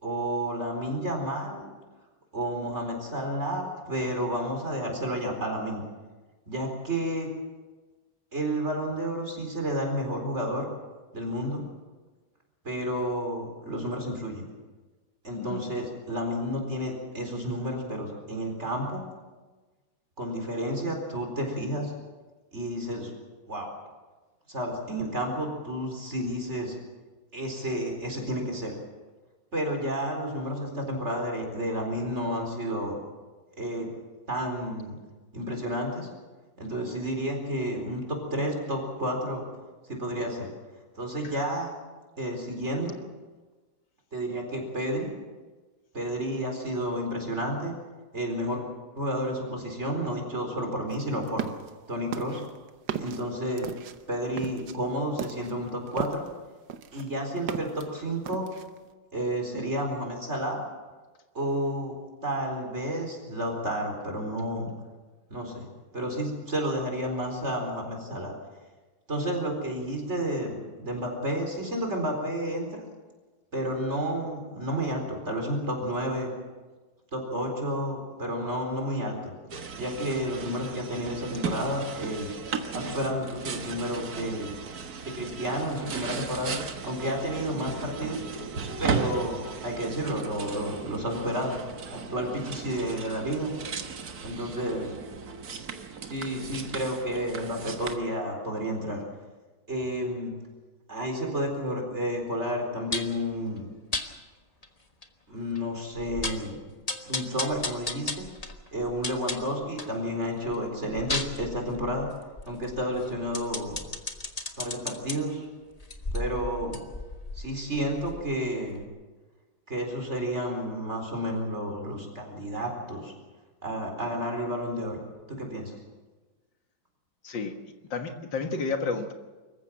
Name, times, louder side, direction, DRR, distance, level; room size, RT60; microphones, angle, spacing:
voice 1, 0.0-1.7 2.3-5.8 6.5-7.3 8.3-10.6 11.1-11.6 12.6-14.4 15.2-19.0 20.2-21.9 22.5-23.1 23.5-23.7 24.5-26.8 27.3-28.7 29.5-33.0 33.6-33.9 34.3-35.0 35.3-36.1 36.6-39.4 39.9-40.5 40.9-41.7 42.2-43.0 44.1-45.1 45.9-47.7 48.1-48.6 48.9-51.5 51.9-52.4 53.0-53.7 54.1-56.2 56.9-58.4 59.1-60.6 61.3-61.9 62.2-64.7 65.3-65.7 65.9-68.3 69.1-72.8 73.5-76.3 77.1-79.3 79.8-82.3 82.7-84.5 85.0-86.5 86.8-88.2 88.8-91.6 91.9-93.5 94.2-94.9 96.1-99.0 99.7-100.3 100.9-103.6 105.3-106.6 107.0-108.2 108.7-112.1 112.5-113.8 114.6-115.5 116.1-116.8 117.3-118.8 119.7-123.1 123.6-125.0 125.3-125.7, equal, 35° right, 2 dB, 4.6 m, -31 dB
sound 1, 50.9-51.7 52.1-56.4 56.7-57.9 58.2-58.8, right 8 dB, 75° right, 1.6 m, -36 dB
sound 2, 79.5-98.0, right 5 dB, 55° right, 1.8 m, -36 dB
sound 3, 102.9-103.2 103.9-104.1 104.6-104.7 105.0-105.1 105.6-105.7 106.0-106.5 106.9-110.0 110.4-115.2 115.8-118.5 118.8-118.9, left 2 dB, 20° left, 1.3 m, -35 dB
voice 2, 127.2-127.5 127.9-129.1, left 4 dB, 80° left, 6 dB, 2.3 m, -31 dB
25.5 x 15.0 x 7.6 m, 1.3 s
omnidirectional pair, 2.0 m